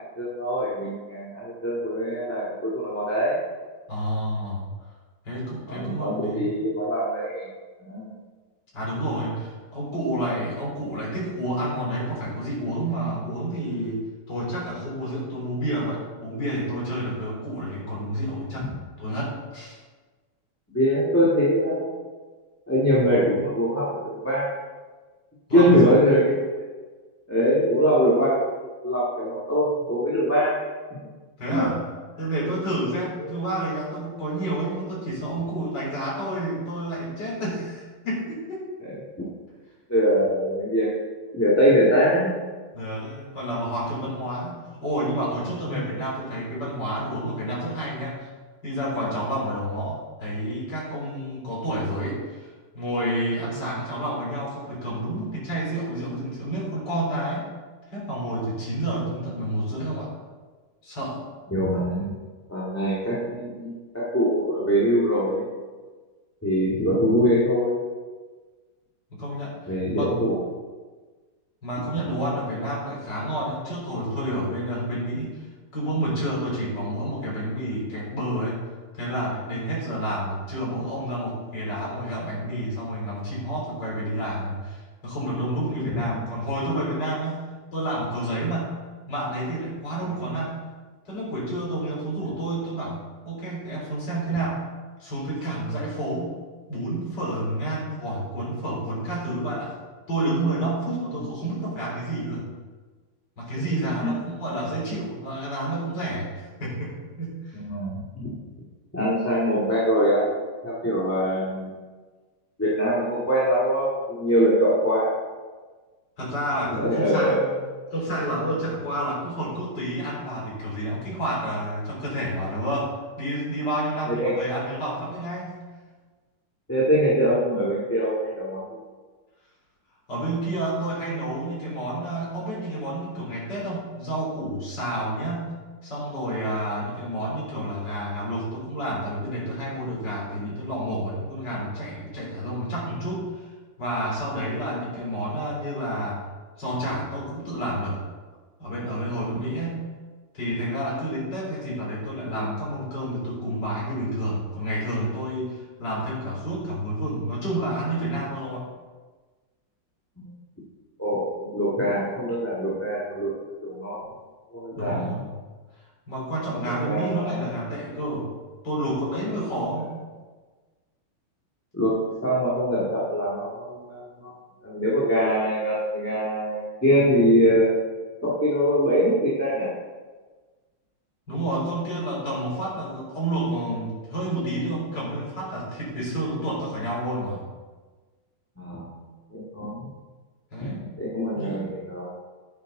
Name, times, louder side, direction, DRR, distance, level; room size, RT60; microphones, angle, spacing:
voice 1, 0.0-3.4 5.7-7.5 7.9-8.1 20.7-21.9 22.7-24.5 25.5-26.5 27.3-28.4 28.8-30.6 31.5-31.6 33.2-33.3 38.8-38.9 39.9-40.9 41.3-42.4 45.6-45.8 61.5-62.2 62.5-65.5 66.4-67.8 69.7-70.4 85.8-86.2 103.6-103.7 104.0-104.1 107.5-108.3 108.9-111.7 112.6-115.2 116.7-117.5 124.1-124.4 126.7-128.8 160.2-160.3 161.0-163.3 163.6-164.0 164.5-165.2 166.8-167.4 171.7-171.9 172.2-174.3 174.6-177.7 178.2-179.8 188.6-189.0 189.3-189.9 190.6-190.7 191.0-192.1, equal, 5° left, -8 dB, 1.9 m, -23 dB
voice 2, 3.9-4.6 5.2-6.5 8.7-18.7 19.0-19.8 25.5-26.0 31.4-31.8 32.2-38.7 42.7-48.2 48.6-52.5 52.7-57.5 57.9-60.1 60.8-61.2 69.1-69.6 69.9-70.2 71.6-75.4 75.7-78.6 78.9-87.4 87.7-88.7 89.1-90.6 91.1-93.0 93.2-94.6 95.0-96.3 96.7-99.7 100.1-102.4 103.4-107.6 116.2-117.6 117.9-125.6 130.1-135.5 135.8-143.4 143.8-146.2 146.6-148.0 148.6-149.8 150.3-158.7 164.8-165.3 166.1-168.3 168.6-169.9 181.3-187.4 190.5-190.9 191.3-191.7, right 1 dB, 50° left, -5 dB, 4.5 m, -29 dB
12.5 x 9.2 x 4.0 m, 1.4 s
omnidirectional pair, 2.4 m